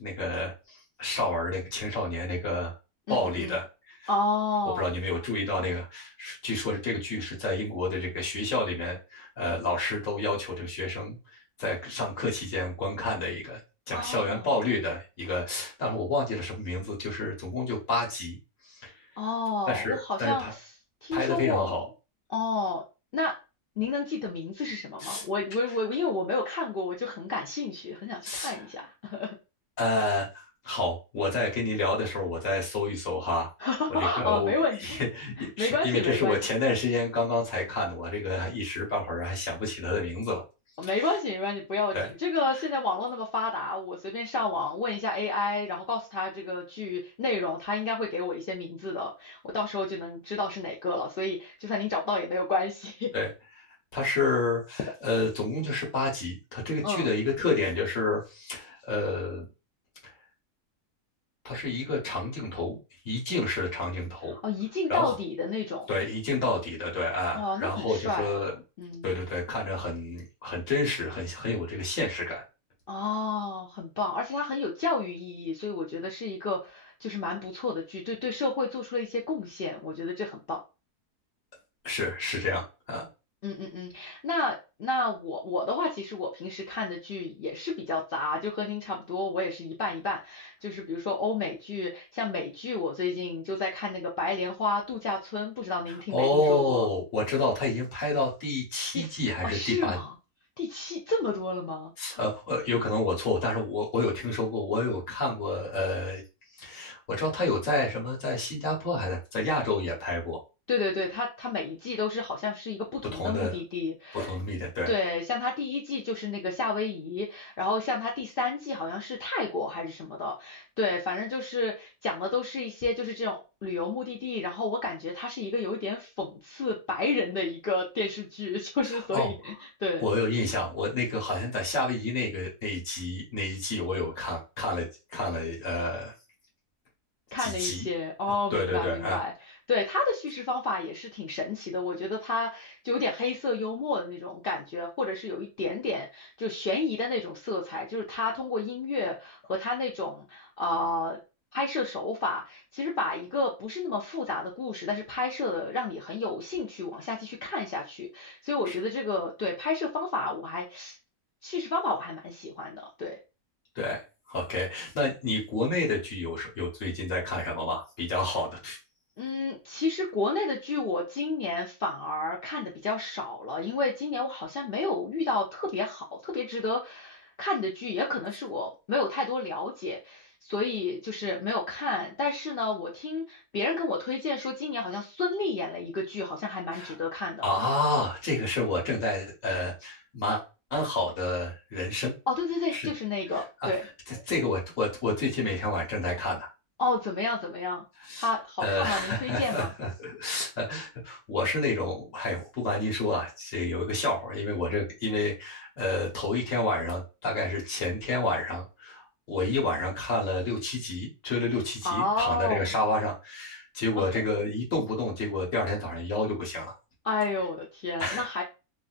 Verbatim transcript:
那个少儿那个青少年那个暴力的。嗯哦，我不知道你们有注意到那个，据说这个剧是在英国的这个学校里面，呃，老师都要求这个学生在上课期间观看的一个讲校园暴力的一个，但是我忘记了什么名字，就是总共就八集。哦，但是好像拍的非常好。哦，那您能记得名字是什么吗？我我我，因为我没有看过，我就很感兴趣，很想去看一下。呃。好，我在跟您聊的时候，我再搜一搜哈。哦，没问题，没关系，因为这是我前段时间刚刚才看的，我这个一时半会儿还想不起他的名字了。没关系，没关系，不要紧。这个现在网络那么发达，我随便上网问一下 A I， 然后告诉他这个剧内容，他应该会给我一些名字的，我到时候就能知道是哪个了。所以就算您找不到也没有关系。对，它是呃，总共就是八集。它这个剧的一个特点就是，嗯、呃。它是一个长镜头，一镜式的长镜头。哦，一镜到底的那种。对，一镜到底的，对啊。哦，然后就说，嗯，对对对，看着很很真实，很很有这个现实感。哦，很棒，而且它很有教育意义，所以我觉得是一个就是蛮不错的剧，对对社会做出了一些贡献，我觉得这很棒。是是这样啊。嗯嗯嗯，那那我我的话，其实我平时看的剧也是比较杂，就和您差不多，我也是一半一半。就是比如说欧美剧，像美剧，我最近就在看那个《白莲花度假村》，不知道您听没听说过？哦，我知道，它已经拍到第七季还是第八季？哦，是吗？第七这么多了吗？呃呃，有可能我错误，但是我我有听说过，我有看过，呃，我知道它有在什么在新加坡还是在亚洲也拍过。对对对，它它每一季都是好像是一个不同的目的地，不同的目的地，对对，像它第一季就是那个夏威夷，然后像它第三季好像是泰国还是什么的，对，反正就是讲的都是一些就是这种旅游目的地，然后我感觉它是一个有一点讽刺白人的一个电视剧，就是所以、哦、对，我有印象，我那个好像在夏威夷那个那一集那一季我有看看了看了呃，看了一些哦，对对对，明白明白。对，他的叙事方法也是挺神奇的，我觉得他就有点黑色幽默的那种感觉，或者是有一点点就悬疑的那种色彩，就是他通过音乐和他那种呃拍摄手法，其实把一个不是那么复杂的故事，但是拍摄的让你很有兴趣往下继续看下去，所以我觉得这个对拍摄方法我还叙事方法我还蛮喜欢的，对对。OK， 那你国内的剧有有最近在看什么吗？比较好的？嗯，其实国内的剧我今年反而看的比较少了，因为今年我好像没有遇到特别好、特别值得看的剧，也可能是我没有太多了解，所以就是没有看。但是呢，我听别人跟我推荐说，今年好像孙俪演了一个剧，好像还蛮值得看的。啊，这个是我正在呃蛮。安好的人生哦，对对对，是就是那个，对，啊、这这个我我我最近每天晚上正在看呢。哦，怎么样怎么样？它好看吗？您、呃、推荐吗？呃，我是那种，哎呦，不瞒您说啊，这有一个笑话，因为我这因为呃头一天晚上大概是前天晚上，我一晚上看了六七集，追了六七集，哦、躺在这个沙发上，结果这个一动不动，结果第二天早上腰就不行了。哎呦我的天，那还。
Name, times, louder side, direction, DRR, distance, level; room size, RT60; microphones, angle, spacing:
voice 1, 0.0-2.7 3.1-4.1 4.7-13.6 13.9-18.4 18.6-18.9 19.7-20.5 21.1-21.8 25.0-25.2 28.2-28.6 29.8-33.5 34.0-34.5 34.8-40.4 40.8-40.9 41.9-42.1 53.1-53.3 53.9-59.5 61.4-62.8 63.0-64.4 64.9-65.2 65.9-68.5 69.0-72.4 81.8-83.1 96.1-100.0 102.0-106.2 106.6-110.4 113.1-113.5 114.1-114.9 128.9-129.3 130.0-136.1 137.4-137.9 138.5-139.2 158.7-158.8 163.7-164.0 164.3-168.8 186.7-186.9 187.4-190.4 190.7-192.1 192.7-192.9 193.6-193.7 194.1-196.5 198.0-198.3 198.6-216.7 218.0-218.2, left 2 dB, 60° left, -2 dB, 1.5 m, -29 dB
voice 2, 3.1-3.6 4.1-4.8 13.9-14.5 19.2-20.6 21.0-21.7 22.3-22.8 23.1-23.4 23.8-29.3 33.6-35.0 35.4-36.4 40.8-53.1 56.8-57.0 64.3-65.9 67.3-68.3 68.8-69.2 72.9-80.6 83.4-96.9 98.9-99.1 99.4-100.1 100.6-102.3 110.7-114.3 114.9-129.5 129.8-130.0 137.3-139.3 139.7-151.2 151.5-161.0 161.4-163.2 169.2-187.5 192.3-193.8 196.8-197.8 198.2-199.7 211.8-212.7 213.9-214.1 217.0-218.4, left 3 dB, 80° left, 0 dB, 0.5 m, -31 dB
3.2 x 2.5 x 2.4 m, 0.29 s
omnidirectional pair, 1.6 m